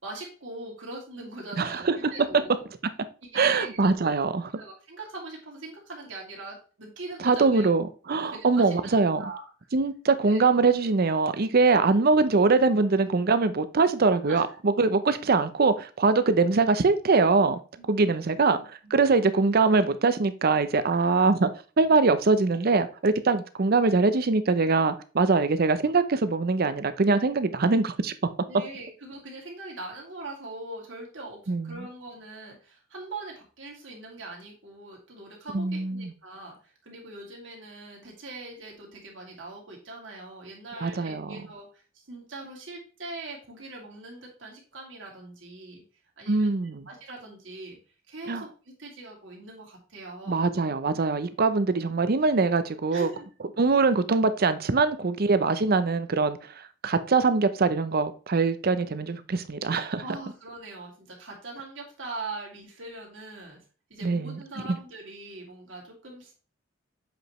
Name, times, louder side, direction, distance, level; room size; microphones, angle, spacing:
voice 1, 0.0-2.6 3.2-3.8 4.6-7.8 8.2-8.7 9.2-9.5 10.3-10.5 14.2-14.4 17.8-17.9 18.4-19.1 28.5-45.8 46.2-46.5 46.9-47.8 48.1-50.4 52.9-53.3 60.0-63.6 63.9-66.3, right 2 dB, 80° right, 2.6 m, -41 dB
voice 2, 1.6-2.1 3.3-4.6 7.2-9.2 9.7-17.6 17.9-21.5 21.8-28.3 31.5-31.8 35.5-36.1 40.8-41.4 46.3-46.9 48.3-48.4 50.3-53.1 53.6-60.0 64.0-64.4, right 4 dB, 55° right, 0.6 m, -23 dB
7.8 x 5.0 x 3.1 m
head